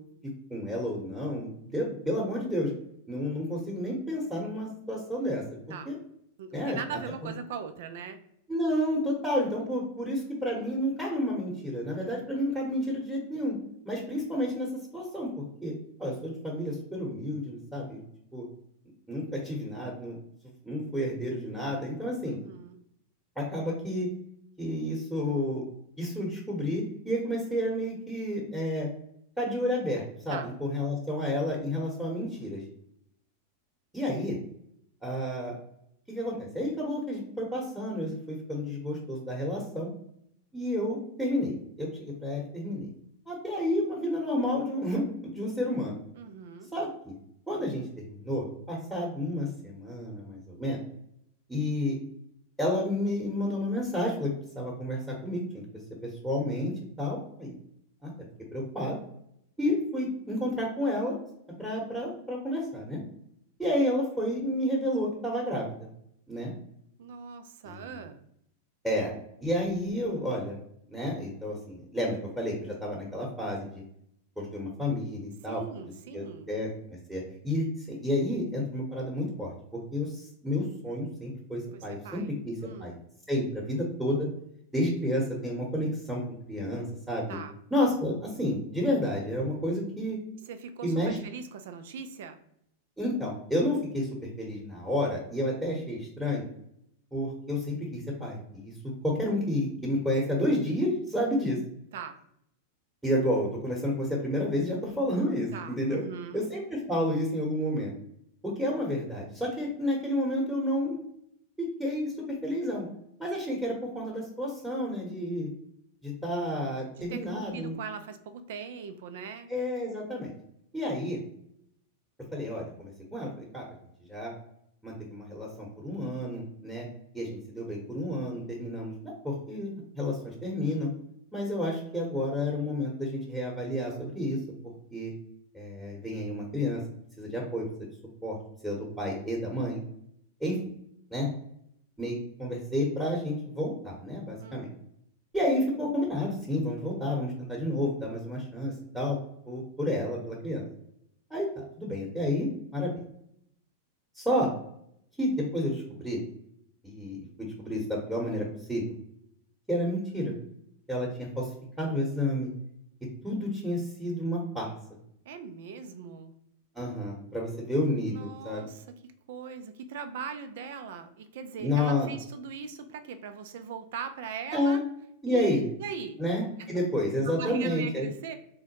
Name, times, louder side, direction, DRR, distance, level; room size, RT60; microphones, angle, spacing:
voice 1, 0.5-2.7 3.1-5.4 5.8-6.0 6.5-6.8 7.2-7.3 8.5-13.6 13.8-15.7 16.0-18.0 18.3-18.4 19.1-20.2 20.6-22.4 23.4-24.1 24.6-25.6 26.0-28.9 29.4-32.6 33.9-34.4 35.0-35.5 36.1-39.9 40.5-41.5 41.8-42.9 43.3-45.9 46.7-47.1 47.5-50.8 51.5-52.0 52.6-55.6 56.2-57.5 58.0-58.1 58.5-58.9 59.6-61.1 61.6-63.0 63.6-65.7 66.3-66.5 67.6-67.8 68.8-69.1 69.4-70.6 70.9-73.8 74.4-75.6 76.1-76.7 77.1-79.5 79.9-82.5 82.8-82.9 83.3-84.3 84.7-86.2 86.5-87.4 87.7-90.2 90.8-91.2 93.0-94.1 94.4-96.5 97.1-98.7 99.0-101.6 103.0-106.0 106.3-107.9 108.4-111.0 111.6-112.9 113.2-115.5 116.0-117.8 119.5-120.3 120.7-121.2 122.3-123.6 124.1-124.3 124.8-126.9 127.1-128.9 129.2-130.9 131.3-134.4 134.9-135.1 135.5-136.8 137.2-137.7 138.2-138.4 138.6-139.8 140.4-140.6 141.1-141.3 142.0-144.7 145.3-149.2 149.5-150.6 151.3-152.5 152.7-152.9 154.1-154.5 155.2-156.2 156.8-158.8 159.7-160.3 160.9-161.5 161.8-162.5 163.2-164.7 166.7-168.6 171.6-172.1 174.5-174.8 175.2-175.6 176.2-178.1, left 1 dB, 5° right, -4 dB, 1.0 m, -30 dB
voice 2, 6.4-8.2 22.2-22.8 30.3-30.5 46.2-46.7 67.0-68.2 75.5-76.5 81.7-83.0 87.3-87.6 90.4-92.4 101.9-102.2 105.5-106.4 117.1-119.5 144.4-144.8 165.3-166.3 168.0-174.8 175.3-176.2 176.6-176.7 177.2-178.4, right 6 dB, 65° right, 8 dB, 0.4 m, -40 dB
3.5 x 2.1 x 2.9 m, 0.72 s
hypercardioid pair, 100°, 0 cm